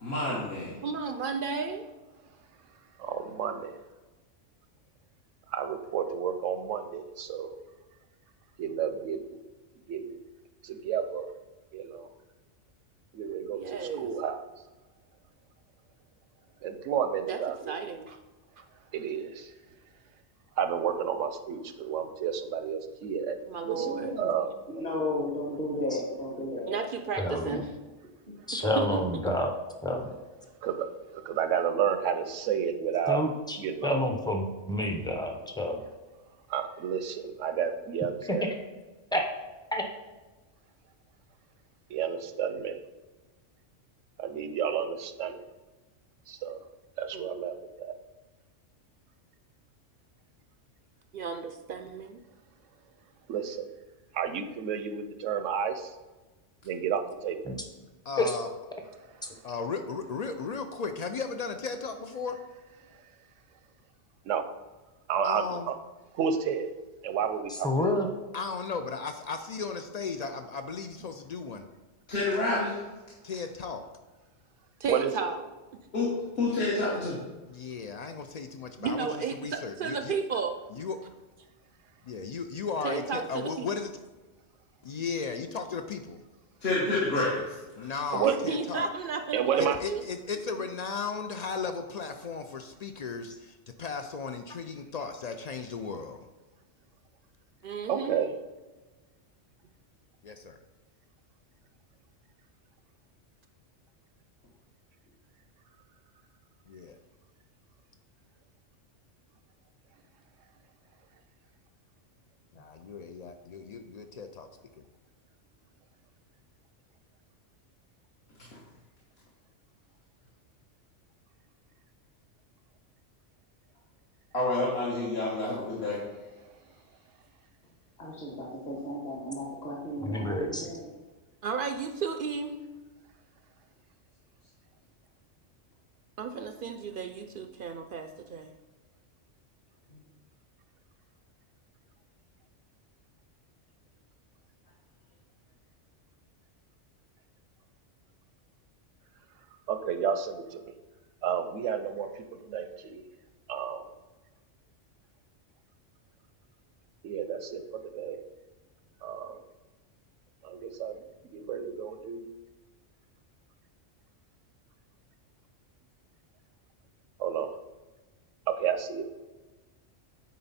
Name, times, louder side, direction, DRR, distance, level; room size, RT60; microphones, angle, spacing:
voice 1, 0.0-0.8 72.1-72.8 75.9-76.1 76.4-77.1 86.6-87.9 124.3-126.0, left 2 dB, 55° left, -4 dB, 1.6 m, -28 dB
voice 2, 0.8-1.9 13.5-14.1 17.3-17.4 17.7-18.2 23.5-24.1 26.7-27.7 28.5-29.0 47.1-47.3 51.1-52.2 74.8-75.4 78.8-80.6 82.8-83.7 88.2-90.0 97.6-98.2 131.4-132.6 136.2-138.5 152.5-152.6, right 5 dB, 60° right, 6 dB, 0.6 m, -33 dB
voice 3, 3.0-3.8 5.5-7.5 8.6-9.4 9.9-10.2 10.6-11.3 11.7-12.1 13.1-14.4 16.6-17.8 18.9-19.5 20.6-23.4 23.6-24.8 28.6-29.1 30.6-33.2 33.6-34.1 36.5-38.5 41.9-42.8 44.2-45.4 46.3-46.6 47.0-47.9 53.3-53.7 54.1-55.9 56.6-57.5 64.3-64.5 65.1-65.8 66.1-66.7 67.0-67.7 74.9-75.3 88.1-88.4 89.3-89.8 97.9-98.3 149.7-150.7 151.2-153.0 153.5-153.9 157.0-158.2 159.0-159.4 160.4-161.0 161.3-162.2 167.2-167.5 168.5-169.1, right 8 dB, 85° right, 9 dB, 1.0 m, -31 dB
voice 4, 23.7-24.3 24.7-26.7 28.3-28.4 128.0-130.9, left 1 dB, 40° left, -3 dB, 1.6 m, -34 dB
voice 5, 27.2-27.6 28.5-29.5 29.8-30.2 33.1-33.6 33.8-35.8 39.1-39.2 39.7-39.8 57.5-57.6 67.6-68.1 130.0-130.7, left 1 dB, 5° left, 3 dB, 0.6 m, -29 dB
voice 6, 58.1-58.5 59.4-62.4 65.2-65.7 68.3-71.6 73.2-73.8 77.5-79.1 79.3-80.1 80.7-81.0 82.0-83.9 84.8-86.2 86.9-87.0 87.8-88.9 89.6-96.2 100.2-100.6 106.7-107.0 112.5-114.5, left 5 dB, 75° left, 7 dB, 0.3 m, -36 dB
9.3 x 4.4 x 4.1 m, 1.2 s
omnidirectional pair, 1.2 m